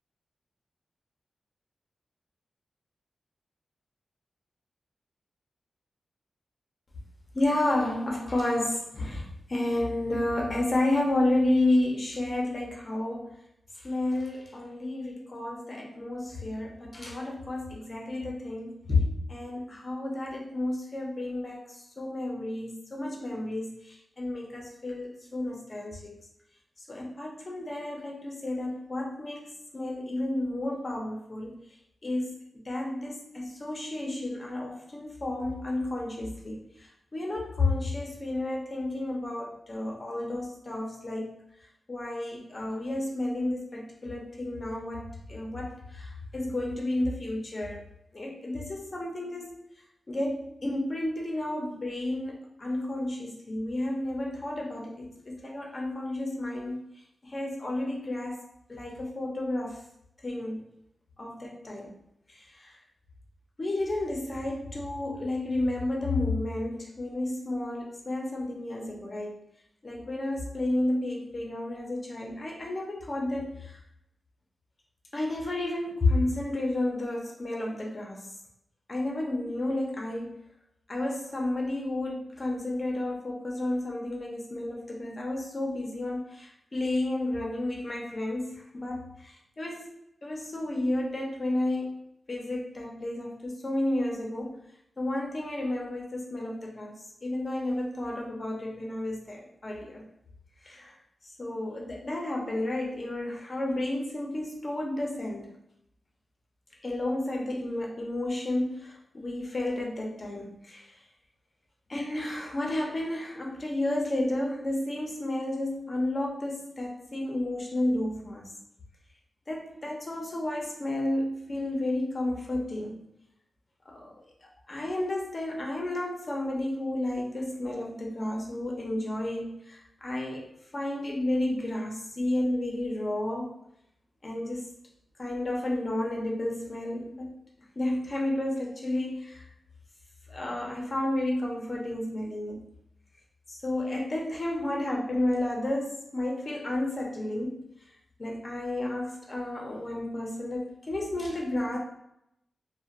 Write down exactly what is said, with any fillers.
Yeah, of course. And uh, as I have already shared, like how smell only recalls the atmosphere, but not, of course, exactly the thing, and how that atmosphere bring back so memories, so much memories, and make us feel so nostalgic. So apart from that, I would like to say that what makes smell even more powerful is that this association are often formed unconsciously. We are not conscious when we are thinking about uh, all those stuffs, like why uh, we are smelling this particular thing now, what uh, what is going to be in the future. It- this is something just get imprinted in our brain unconsciously. We have never thought about it. It's, it's like our unconscious mind has already grasped like a photograph thing of that time. We didn't decide to like remember the moment when we small smell something years ago, right? Like when I was playing in the play- playground as a child, I, I never thought that. I never even concentrated on the smell of the grass. I never knew like I I was somebody who would concentrate on focus on something like the smell of the grass. I was so busy on playing and running with my friends. But it was it was so weird that when I visit that place after so many years ago, the one thing I remember is the smell of the grass, even though I never thought of about it when I was there earlier. So th- that happened, right? Your our brain simply stored the scent alongside the emo- emotion we felt at that time. And what happened after years later, the same smell just unlocked this that same emotional low for us. That that's also why smell feel very comforting. Uh, I understand. I am not somebody who like the smell of the grass, who enjoy it. I find it very grassy and very raw and just kind of a non-edible smell. But that time it was actually uh, I found very comforting smelling it. So at that time, what happened? While others might feel unsettling, like I asked uh, one person that, "Can you smell the grass?"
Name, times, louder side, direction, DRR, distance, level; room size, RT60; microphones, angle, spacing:
voice 1, 7.3-13.4 13.7-26.2 26.9-31.6 32.0-41.3 41.9-47.8 48.1-49.6 50.1-56.9 57.2-58.4 58.7-59.8 60.2-60.6 61.2-61.9 62.3-62.8 63.6-69.5 69.8-73.8 75.1-78.3 78.9-80.4 80.9-89.9 90.2-92.0 92.3-94.6 95.0-100.1 100.6-101.0 101.4-105.5 106.8-111.0 111.9-118.5 119.5-123.0 123.9-124.3 124.7-130.4 130.7-133.5 134.2-134.7 135.2-137.3 137.8-139.5 140.3-142.7 143.5-147.6 148.2-151.8, left 1 dB, 40° left, -1 dB, 0.6 m, -31 dB
2.8 x 2.1 x 2.5 m, 0.77 s
wide cardioid pair, 90°, 0 cm